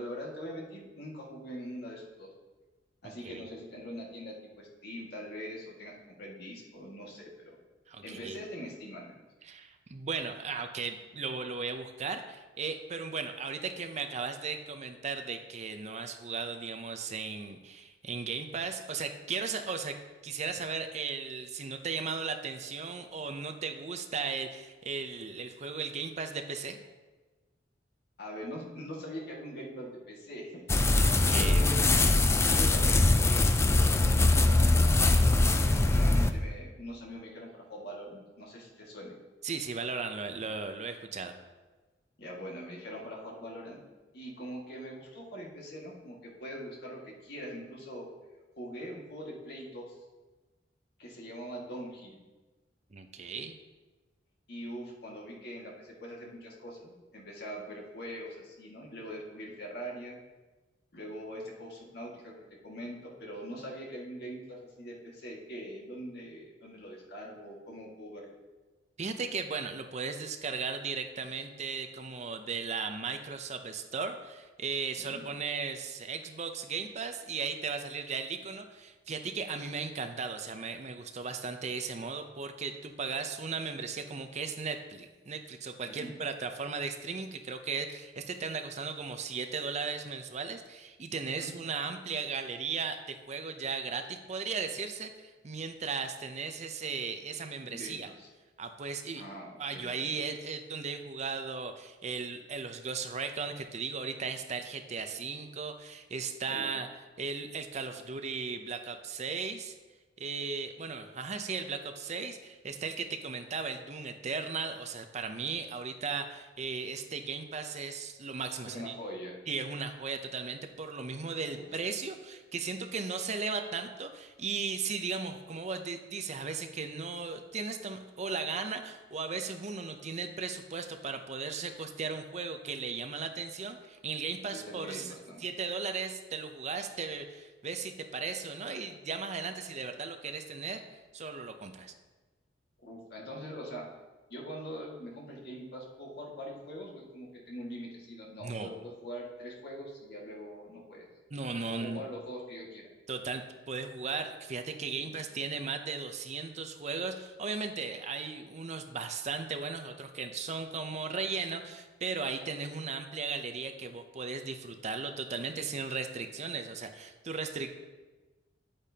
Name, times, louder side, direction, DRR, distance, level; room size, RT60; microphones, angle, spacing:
voice 1, 0.0-2.3 3.0-7.5 8.0-9.2 28.2-30.6 31.3-31.8 32.5-39.1 42.2-43.8 44.1-48.1 48.6-50.0 51.0-52.2 54.5-60.2 60.9-62.3 62.6-68.2 75.1-75.2 85.9-86.1 91.4-91.5 97.7-98.3 99.1-99.9 106.5-106.7 118.6-119.4 121.6-121.7 134.4-135.4 142.8-143.9 144.3-151.1 151.6-152.9 155.0-155.1, equal, 60° left, -2 dB, 1.8 m, -43 dB
voice 2, 7.9-8.4 9.4-20.0 20.2-26.8 31.0-31.7 39.4-41.4 52.9-53.6 69.0-98.1 98.6-99.2 99.6-106.9 107.2-109.8 110.2-118.9 119.5-140.8 141.1-141.9 148.4-148.7 151.3-152.0 153.1-167.7, right 5 dB, 40° right, 7 dB, 0.6 m, -36 dB
plastic bag, 30.7-36.3, left 2 dB, 15° left, 0.4 m, -23 dB
10.0 x 8.6 x 2.8 m, 1.2 s
head